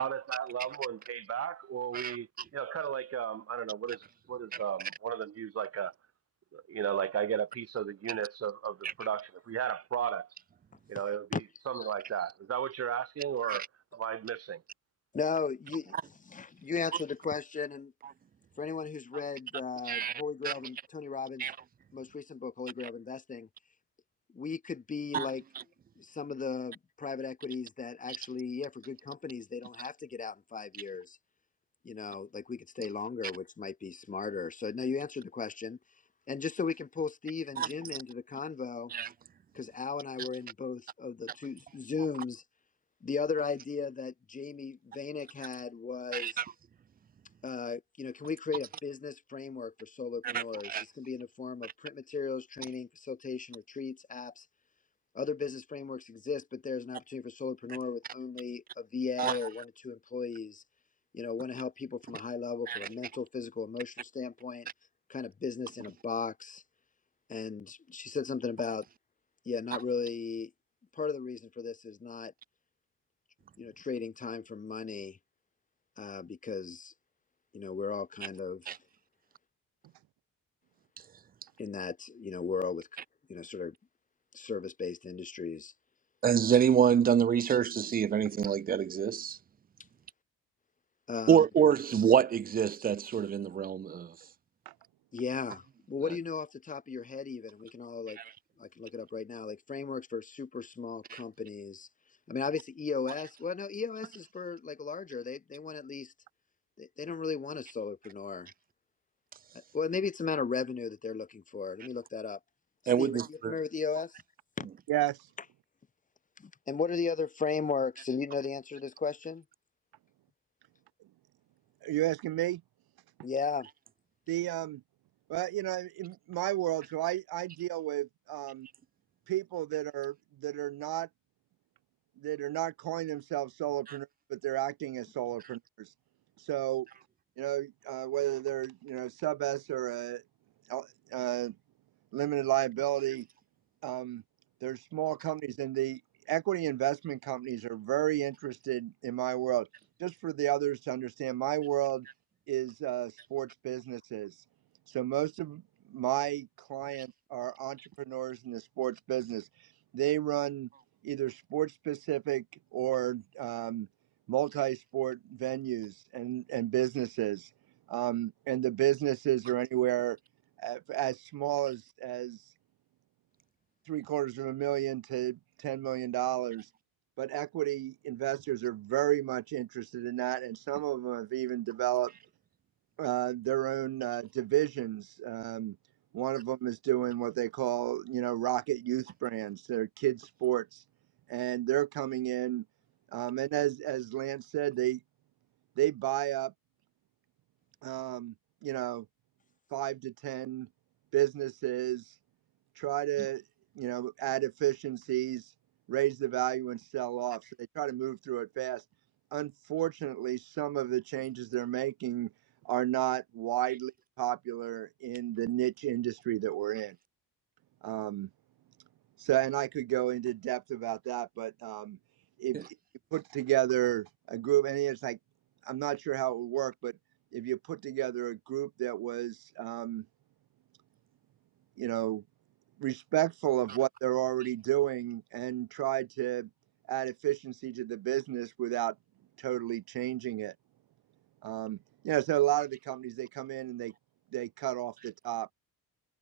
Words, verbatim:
out at that level and paid back, or we, you know, kind of like, um, I don't know, what is, what is, um, one of them use like a, you know, like I get a piece of the units of, of the production. If we had a product, you know, it would be something like that. Is that what you're asking, or am I missing? No, you, you answered the question. And for anyone who's read uh, Holy Grail and Tony Robbins' most recent book, Holy Grail of Investing, we could be like some of the private equities that actually, yeah, for good companies, they don't have to get out in five years. You know, like we could stay longer, which might be smarter. So, no, you answered the question. And just so we can pull Steve and Jim into the convo, because Al and I were in both of the two Zooms, the other idea that Jamie Vanek had was, uh, you know, can we create a business framework for solopreneurs? This can be in the form of print materials, training, facilitation, retreats, apps. Other business frameworks exist, but there's an opportunity for solopreneur with only a V A or one to two employees. You know, want to help people from a high level, from a mental, physical, emotional standpoint, kind of business in a box. And she said something about, yeah, not really, part of the reason for this is not, you know, trading time for money, uh, because, you know, we're all kind of in that, you know, world with, you know, sort of service-based industries. Has anyone done the research to see if anything like that exists? Um, or or what exists that's sort of in the realm of... Yeah. Well, what do you know off the top of your head even? We can all, like, I can look it up right now, like frameworks for super small companies. I mean, obviously E O S. Well, no, E O S is for, like, larger. They they want at least, they, they don't really want a solopreneur. Well, maybe it's the amount of revenue that they're looking for. Let me look that up. And Steve, are you familiar with E O S? Yes. And what are the other frameworks? And you know the answer to this question? Are you asking me? Yeah. The, um, well, you know, in my world, so I, I deal with um, people that are, that are not, that are not calling themselves solopreneurs, but they're acting as solopreneurs. So, you know, uh, whether they're, you know, sub S or a, a limited liability, um, they're small companies, and the equity investment companies are very interested in my world. Just for the others to understand, my world is uh, sports businesses. So most of my clients are entrepreneurs in the sports business. They run either sports specific or um, multi-sport venues and, and businesses. Um, and the businesses are anywhere as small as, as three quarters of a million to ten million dollars. But equity investors are very much interested in that. And some of them have even developed uh, their own uh, divisions. Um, one of them is doing what they call, you know, Rocket Youth Brands. They're kids sports, and they're coming in. Um, and as, as Lance said, they, they buy up, um, you know, five to ten businesses, try to, you know, add efficiencies, raise the value, and sell off. So they try to move through it fast. Unfortunately, some of the changes they're making are not widely popular in the niche industry that we're in. Um, so, and I could go into depth about that, but um, if, if you put together a group, and it's like, I'm not sure how it would work, but if you put together a group that was, um, you know, respectful of what they're already doing and try to add efficiency to the business without totally changing it. Um, you know, so a lot of the companies, they come in and they, they cut off the top.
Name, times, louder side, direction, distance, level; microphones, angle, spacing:
voice 1, 0.0-2.3 2.5-4.0 4.3-5.9 6.5-10.3 10.9-11.4 11.7-13.6 13.9-14.6, right 9 dB, 40° right, 1.3 m, -34 dB
voice 2, 15.1-15.9 16.3-17.9 18.6-21.5 21.9-23.5 24.3-25.4 26.0-31.2 31.8-35.8 36.3-38.9 39.5-42.4 43.0-46.4 47.4-54.4 55.1-60.6 61.1-64.7 65.1-66.6 67.3-68.9 69.4-70.5 70.9-72.3 73.6-75.2 76.0-76.9 77.5-78.8 81.6-82.9 83.3-83.7 84.3-85.7 91.1-91.5 95.1-98.2 98.6-101.9 102.3-106.1 106.8-108.5 109.5-112.4 113.0-114.2 114.6-114.7 116.4-119.4 123.2-123.7, left 5 dB, 20° left, 1.1 m, -36 dB
voice 3, 46.1-46.4 50.2-50.8 59.2-59.4 62.7-62.8 78.7-78.8 86.2-89.4 91.3-94.1 98.2-98.3 101.1-101.2 112.9-113.5 222.5-222.6, right 8 dB, 25° right, 0.5 m, -27 dB
voice 4, 114.9-115.3 121.8-122.6 124.3-124.8 125.3-128.7 129.3-130.2 130.4-131.1 132.2-135.9 136.4-136.9 137.4-140.2 140.6-141.5 142.1-143.3 143.8-144.2 144.6-146.0 146.3-149.7 150.0-152.1 152.5-154.4 154.9-155.6 155.9-160.7 161.0-162.4 162.7-163.9 164.3-167.5 167.9-170.2 170.6-172.5 173.8-176.7 177.2-182.1 183.0-185.8 186.1-190.8 191.3-192.6 193.1-195.0 195.8-196.5 197.8-198.3 198.6-199.1 199.7-200.7 201.1-202.2 202.8-203.4 203.8-205.5 205.9-208.8 209.3-212.3 212.7-213.9 214.2-217.0 217.8-218.3 219.2-222.0 222.4-222.8 223.1-225.2 225.6-226.9 227.3-230.0 231.8-232.2 232.8-236.5 236.9-238.9 239.4-240.5 241.4-241.8 242.0-243.9 244.3-245.5, right 15 dB, 85° right, 1.9 m, -32 dB
cardioid pair, 150°, 36 cm